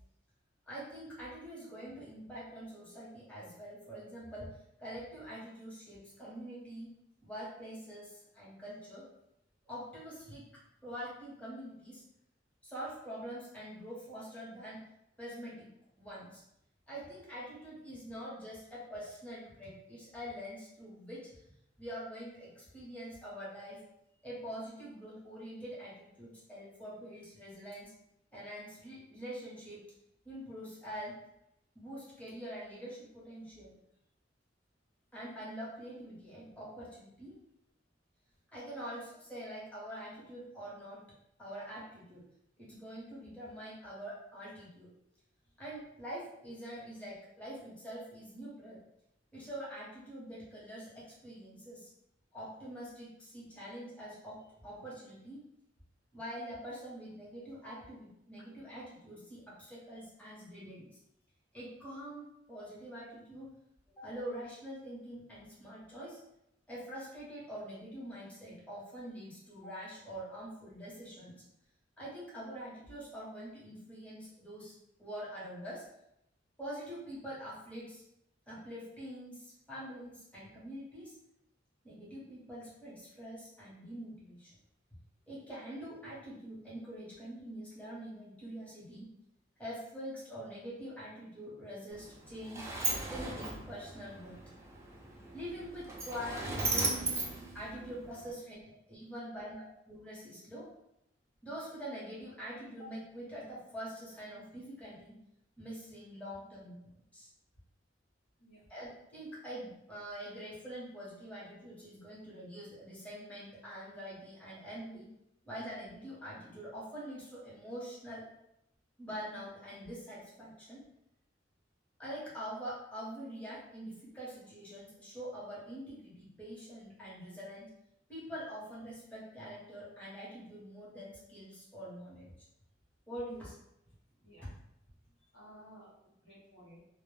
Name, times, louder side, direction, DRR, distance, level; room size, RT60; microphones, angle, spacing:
voice 1, 0.7-4.5 4.8-6.9 7.2-9.1 9.6-12.0 12.6-14.8 15.2-15.7 16.0-16.4 16.9-21.4 21.8-23.8 24.2-27.9 28.3-29.8 30.2-31.1 31.7-33.7 35.1-37.4 38.5-41.0 41.4-42.2 42.6-44.9 45.6-48.8 49.3-51.9 52.3-54.4 54.6-55.4 56.1-60.9 61.5-63.5 64.0-66.2 66.7-71.4 72.0-74.7 75.0-75.8 76.6-78.0 78.5-81.2 81.8-84.5 85.3-89.1 89.6-92.7 93.1-94.4 95.3-97.2 97.5-99.6 99.8-100.7 101.4-105.2 105.6-107.3 108.7-115.1 115.5-118.2 119.0-120.8 122.0-127.7 128.1-132.3 133.1-133.5 134.4-134.5, equal, 5° left, -8 dB, 0.7 m, -45 dB
Sliding door, 91.9-98.3, right 2 dB, 15° right, 0.4 m, -37 dB
voice 2, 99.3-99.6 108.4-108.6 134.2-134.5 135.3-135.9 136.2-136.8, equal, 90° left, -7 dB, 0.9 m, -54 dB
2.1 x 2.0 x 3.0 m, 0.81 s
head